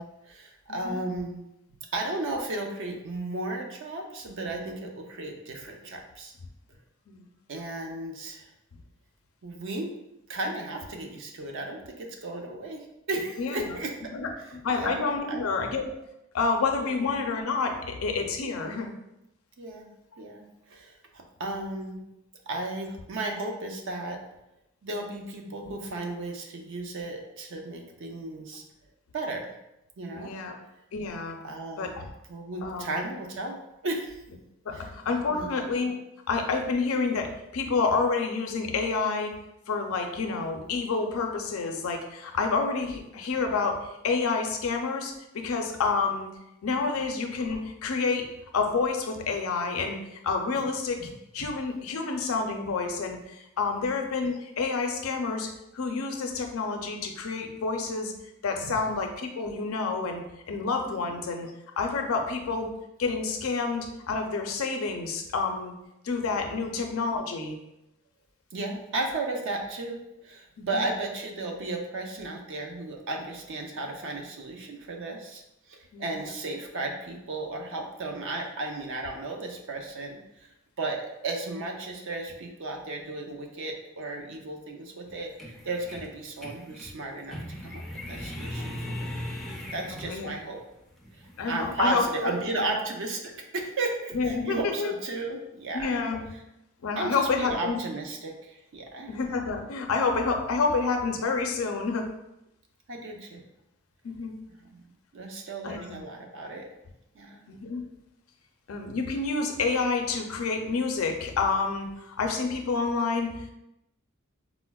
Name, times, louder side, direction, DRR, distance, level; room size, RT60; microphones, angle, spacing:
voice 1, 0.0-1.4 1.9-6.3 7.5-8.5 9.4-9.9 10.3-14.1 14.4-15.6 16.8-17.1 19.6-19.9 20.2-22.0 22.5-24.2 24.8-28.6 29.1-29.5 30.0-30.3 31.4-31.9 32.3-34.2 34.7-34.9 35.3-35.6 51.0-51.1 51.4-51.5 53.8-53.9 58.6-58.8 60.9-61.0 66.6-66.7 68.5-75.4 75.7-80.5 80.8-89.1 89.7-90.6 91.1-96.0 96.3-96.4 97.0-99.1 102.9-103.4 104.6-104.8 105.1-106.7 107.1-107.4, right 2 dB, 65° right, 2 dB, 0.5 m, -34 dB
voice 2, 14.6-15.9 16.3-18.9 30.1-30.6 30.9-31.4 31.8-32.1 32.6-32.9 34.7-35.9 36.3-39.3 39.7-46.3 46.6-48.2 48.5-50.0 50.2-51.1 51.3-55.5 55.7-58.1 58.4-62.7 63.0-65.7 66.0-67.6 75.9-76.3 88.8-88.9 89.9-90.3 91.4-92.7 94.1-94.9 95.7-96.2 96.8-97.8 99.1-102.1 104.0-104.3 105.6-106.0 107.5-107.8 108.7-113.5, left 4 dB, 80° left, 3 dB, 0.5 m, -29 dB
sound 1, 85.1-90.5 91.0-92.6, left 1 dB, ahead, 0.3 m, -39 dB
4.3 x 2.0 x 2.2 m, 0.87 s
head